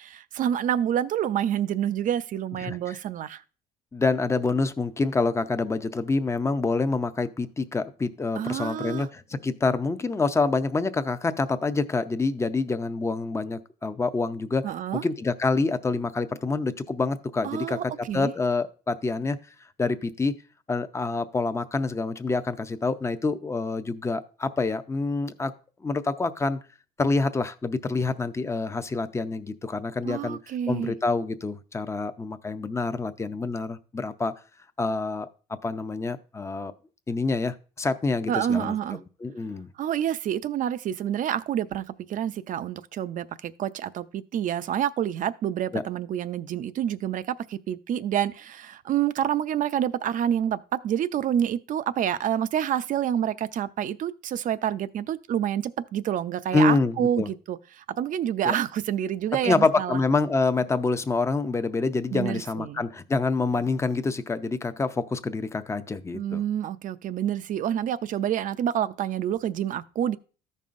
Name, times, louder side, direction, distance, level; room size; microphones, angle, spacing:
voice 1, 0.0-3.4 8.4-9.1 14.6-15.0 17.4-18.3 30.0-30.9 38.3-39.0 39.8-60.0 62.1-62.8 66.1-70.2, right 10 dB, 50° right, 0.5 m, -28 dB
voice 2, 2.6-3.0 3.9-14.7 14.9-17.8 18.1-19.4 19.8-20.4 20.7-25.5 25.8-26.6 27.0-30.4 30.7-34.3 34.8-35.3 35.6-36.7 37.1-38.7 39.2-39.7 45.7-45.8 56.5-57.3 58.4-58.5 59.4-66.4, left 3 dB, 15° left, 0.6 m, -27 dB
14.0 x 5.4 x 2.5 m
cardioid pair, 110°, 17 cm